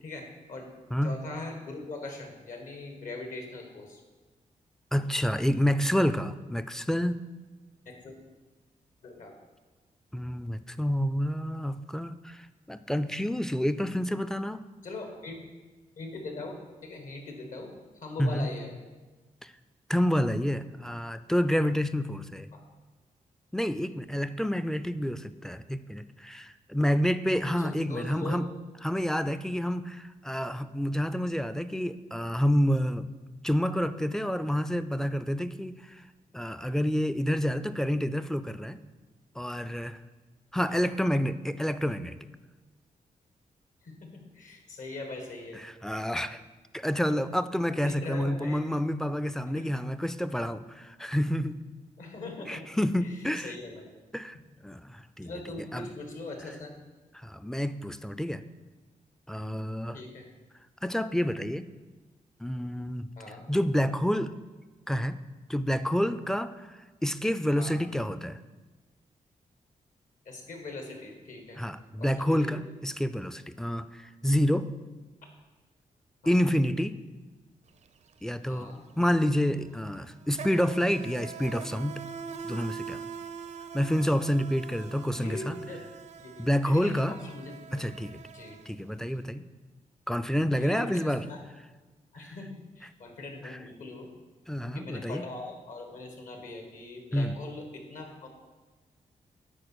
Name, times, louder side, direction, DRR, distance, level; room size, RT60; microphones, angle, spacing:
voice 1, 0.0-0.7 1.0-4.0 7.9-8.1 9.0-9.3 14.8-15.4 16.0-17.7 18.0-18.7 22.5-22.6 27.6-28.4 40.7-40.9 43.8-45.6 47.8-48.6 49.5-49.7 52.0-52.7 53.0-53.2 53.4-53.9 55.2-56.7 59.9-60.3 63.2-63.4 67.6-67.8 70.3-71.6 72.0-72.5 76.2-76.4 78.4-78.8 85.2-85.8 86.2-87.9 88.3-88.6 90.6-91.4 92.1-94.1 94.7-98.3, left 2 dB, 70° left, 3 dB, 1.8 m, -41 dB
voice 2, 4.9-7.2 10.1-12.4 12.7-14.6 18.2-18.6 19.4-19.5 19.9-22.5 23.5-28.5 28.8-33.1 33.4-35.8 36.3-38.8 39.4-40.0 40.5-42.2 45.5-46.4 46.7-51.6 52.5-53.6 54.1-54.4 54.6-55.9 57.1-58.4 59.3-60.0 60.8-61.7 62.4-63.1 63.5-64.3 64.9-65.2 65.5-66.7 67.0-68.4 71.6-74.7 76.3-77.0 78.2-82.0 82.5-83.0 83.7-85.6 86.4-87.2 87.7-88.2 88.7-89.4 90.1-91.3 92.2-92.3 93.4-93.6 94.5-95.2 97.1-97.4, equal, 5° left, 12 dB, 0.4 m, -28 dB
Insect, 77.7-77.9 78.1-89.1, right 6 dB, 55° right, 0.5 m, -43 dB
9.9 x 4.3 x 6.2 m, 1.3 s
cardioid pair, 90°, 14 cm